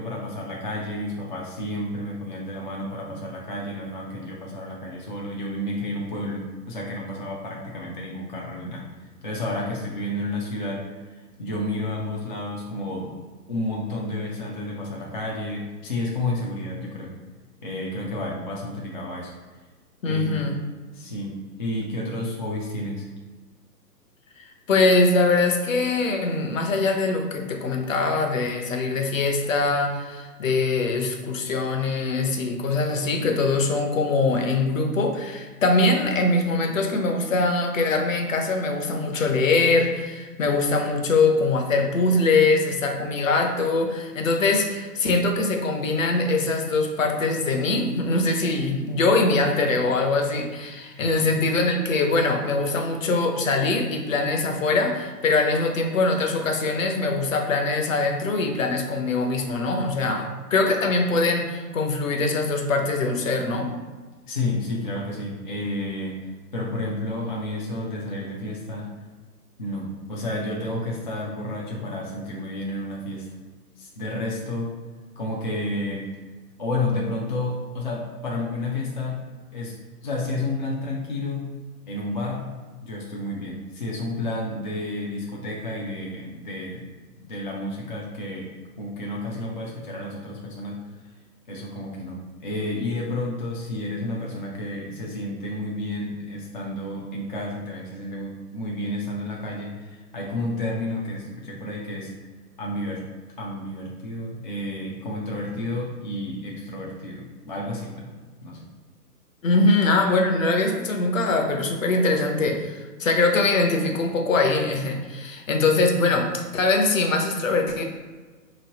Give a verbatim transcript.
para pasar la calle, mis papás siempre me cogían de la mano para pasar la calle, no dejaban que yo pasara la calle solo, yo me crié en un pueblo, o sea que no pasaba prácticamente ningún carro ni nada. Entonces ahora que estoy viviendo en una ciudad, yo miro a ambos lados como un montón de veces antes de pasar la calle, sí, es como inseguridad, yo creo, eh, creo que va bastante ligado a eso. Uh-huh. eh, sí, ¿y qué otros hobbies tienes? Pues la verdad es que más allá de lo que te comentaba, de salir de fiesta, de excursiones y cosas así, que todos son como en grupo, también en mis momentos que me gusta quedarme en casa me gusta mucho leer, me gusta mucho como hacer puzzles, estar con mi gato, entonces siento que se combinan esas dos partes de mí, no sé si yo y mi alter ego o algo así. En el sentido en el que, bueno, me gusta mucho salir y planes afuera, pero al mismo tiempo en otras ocasiones me gusta planes adentro y planes conmigo mismo, ¿no? O sea, creo que también pueden confluir esas dos partes de un ser, ¿no? Sí, sí, claro que sí. Eh, pero por ejemplo, a mí eso de salir de fiesta, no. O sea, yo tengo que estar borracho para sentirme bien en una fiesta. De resto, como que, o bueno, de pronto, o sea, para una fiesta es, o sea, si es un plan tranquilo en un bar, yo estoy muy bien. Si es un plan de discoteca y de, de, de la música que como que uno casi no puede escuchar a las otras personas, eso como que no. Eh, y de pronto, si eres una persona que se siente muy bien estando en casa, también se siente muy, muy bien estando en la calle, hay como un término que escuché por ahí que es ambiver- ambivertido, eh, como introvertido y extrovertido, algo así, no, no sé. Ujú. Ah, bueno, no lo había escuchado nunca, pero es súper interesante. O sea, creo que me identifico un poco ahí. Entonces, bueno, tal vez sí, más extrovertido,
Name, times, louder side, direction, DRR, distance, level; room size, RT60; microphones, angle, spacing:
voice 1, 0.0-13.1 13.5-17.1 17.6-19.3 20.0-20.5 20.9-23.1 50.9-51.1 64.3-66.3 66.5-68.9 69.6-73.3 73.8-74.7 75.2-76.2 76.6-79.2 79.5-79.8 80.0-81.5 81.9-82.5 82.8-86.9 87.2-88.5 88.8-90.8 91.5-102.1 102.6-103.1 103.4-108.1 108.4-108.6, left 1 dB, 35° left, -3 dB, 0.4 m, -31 dB
voice 2, 20.0-20.5 24.4-63.7 109.4-117.8, left 3 dB, 55° left, 3 dB, 0.7 m, -22 dB
4.7 x 3.0 x 2.8 m, 1.4 s
figure-of-eight pair, 125°, 48 cm